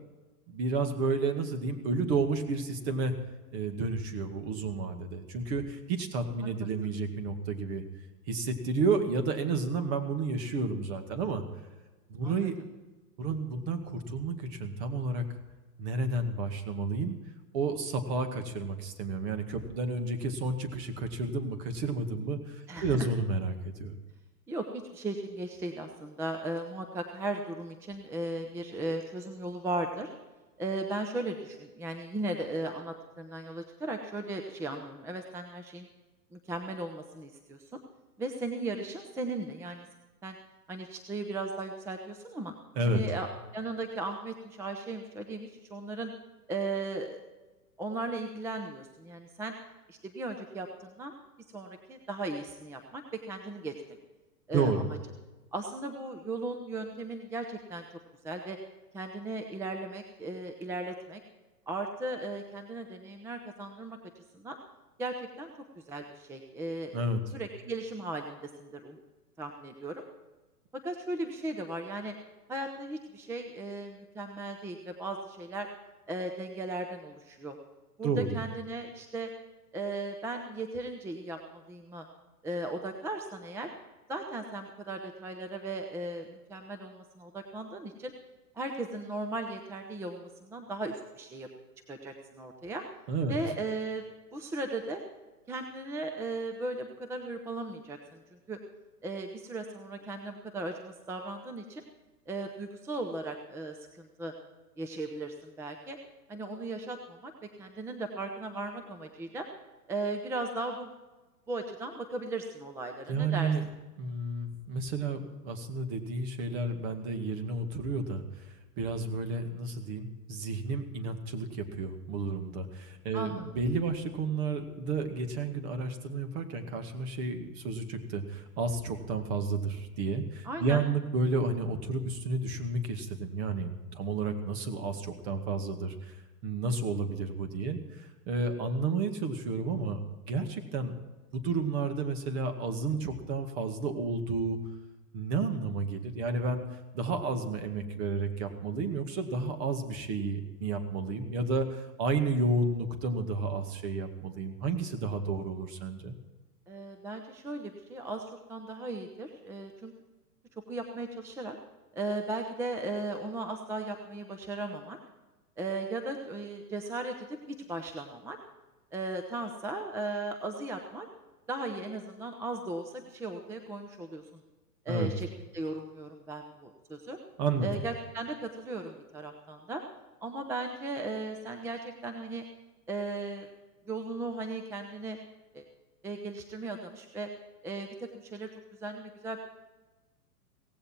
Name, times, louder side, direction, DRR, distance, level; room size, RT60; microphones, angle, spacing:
voice 1, 0.5-3.1 3.5-7.8 8.3-11.4 12.1-12.7 13.2-15.2 15.8-17.2 17.5-23.9 42.8-43.0 54.5-54.9 66.9-67.2 78.0-78.4 93.1-93.4 113.1-113.7 114.0-136.1 136.4-140.0 140.3-141.0 141.3-144.6 145.1-156.2 174.9-175.1 177.4-177.7, right 3 dB, 40° right, 6 dB, 2.2 m, -31 dB
voice 2, 24.5-30.1 30.6-35.9 36.3-37.8 38.2-39.9 40.2-40.4 40.7-42.5 42.9-43.3 43.5-46.1 46.5-47.2 47.8-49.6 49.9-51.2 51.5-53.7 54.5-54.7 55.5-57.8 58.2-58.6 58.9-61.2 61.7-64.0 64.3-64.6 65.0-65.5 65.8-67.0 67.3-69.0 69.4-70.0 70.8-72.1 72.5-75.7 76.1-77.6 78.0-79.3 79.7-82.1 82.4-83.7 84.1-88.1 88.5-91.5 91.9-92.8 93.3-95.0 95.5-98.6 99.0-101.8 102.3-104.3 104.8-106.0 106.3-109.5 109.9-110.9 111.5-113.5 123.1-123.4 130.4-130.8 156.7-159.9 160.7-161.6 161.9-165.0 165.6-168.4 168.9-171.1 171.5-174.4 174.9-175.3 175.5-177.2 177.6-179.8 180.2-182.5 182.9-183.5 183.9-185.2 185.5-185.7 186.0-187.3 187.6-187.9 188.1-188.5 188.8-189.4, right 2 dB, 5° right, 4 dB, 0.6 m, -37 dB
17.0 x 16.0 x 4.5 m, 1.2 s
figure-of-eight pair, 115°, 48 cm